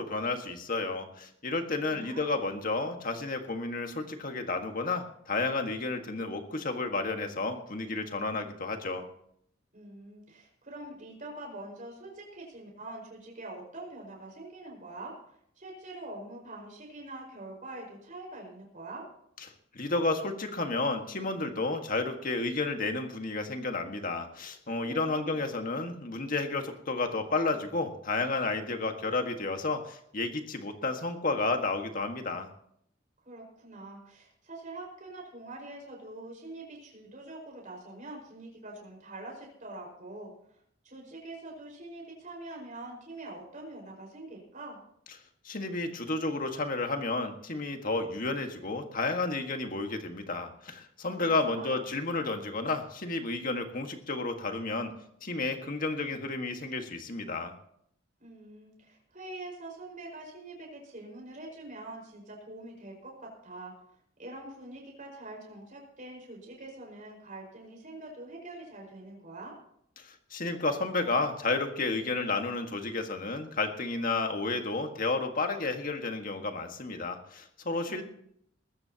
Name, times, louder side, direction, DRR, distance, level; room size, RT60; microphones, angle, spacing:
voice 1, 0.0-9.1 19.7-32.5 45.4-54.9 55.2-57.5 70.0-78.0, left 3 dB, 45° left, 5 dB, 1.7 m, -31 dB
voice 2, 1.8-2.4 9.7-15.1 15.6-19.1 24.9-25.5 33.2-40.6 40.8-44.8 51.2-51.8 58.2-63.7 64.2-69.6 77.9-78.0, right 2 dB, 40° right, -1 dB, 5.2 m, -44 dB
21.0 x 14.5 x 2.9 m, 0.69 s
head